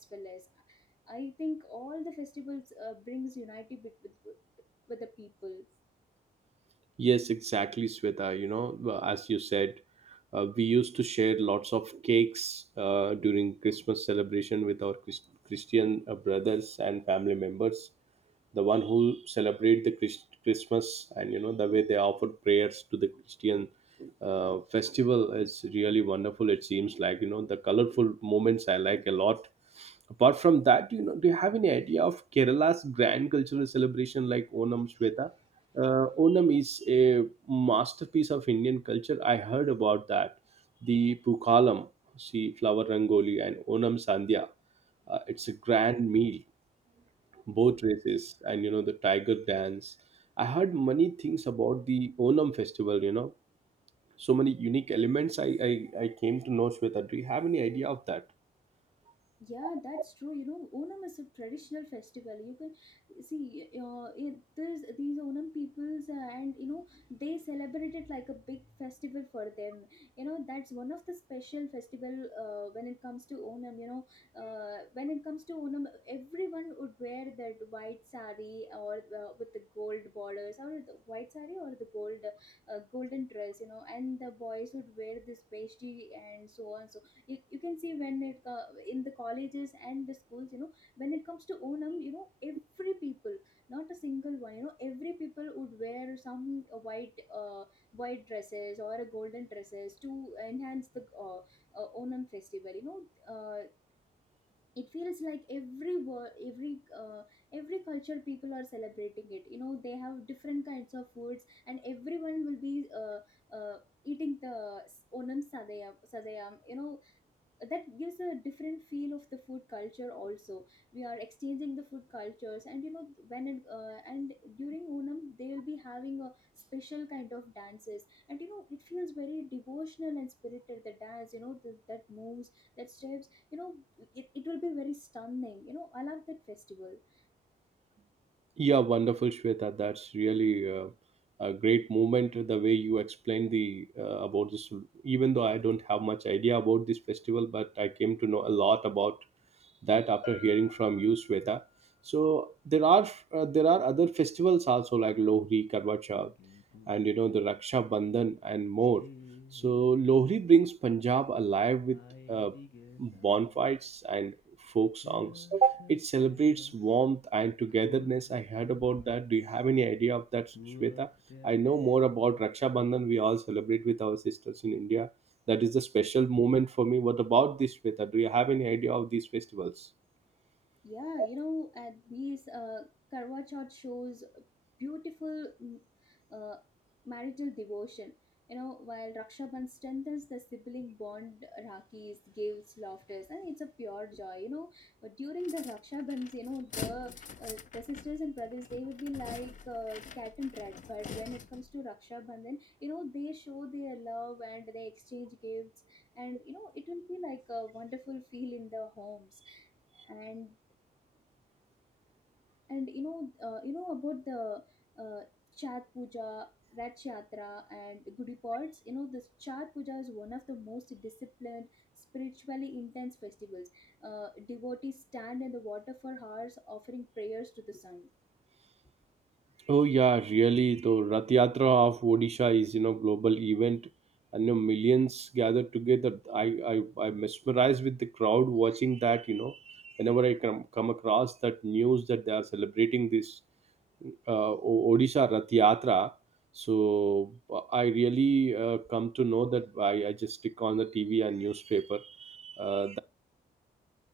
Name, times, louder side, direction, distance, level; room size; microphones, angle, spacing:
voice 1, 0.0-4.4 4.9-5.7 40.8-40.9 59.4-103.7 104.8-117.2 117.6-137.2 180.8-184.4 184.8-186.6 187.0-188.1 188.5-209.7 210.0-210.6 212.7-221.8 222.1-228.1, left 2 dB, 15° left, 0.7 m, -41 dB
voice 2, 7.0-9.7 10.1-15.2 15.5-17.9 18.5-23.1 23.4-23.7 24.0-29.5 29.8-35.3 35.7-40.3 40.8-41.9 42.2-44.5 45.1-46.4 47.5-49.9 50.4-53.3 54.2-58.2 59.6-59.7 138.6-140.9 141.4-149.2 149.8-151.6 152.1-156.3 156.9-159.1 159.5-162.0 162.3-162.6 163.0-164.3 164.7-171.1 171.4-175.1 175.5-179.9 181.2-181.3 229.7-233.8 234.3-243.4 244.0-246.1 246.5-253.0, right 6 dB, 35° right, 0.5 m, -28 dB
Bell, 150.2-151.8, left 8 dB, 80° left, 1.6 m, -48 dB
Stille Nacht - I try to sing, 156.1-157.7 158.1-158.2 158.8-160.7 160.9-161.1 161.5-161.6 161.9-164.7 165.0-167.1 167.3-167.4 167.7-170.1 170.5-172.5, left 5 dB, 65° left, 1.1 m, -51 dB
sound 1, 195.4-201.7, left 6 dB, 45° left, 0.5 m, -45 dB
8.7 x 5.0 x 2.8 m
cardioid pair, 75°, 19 cm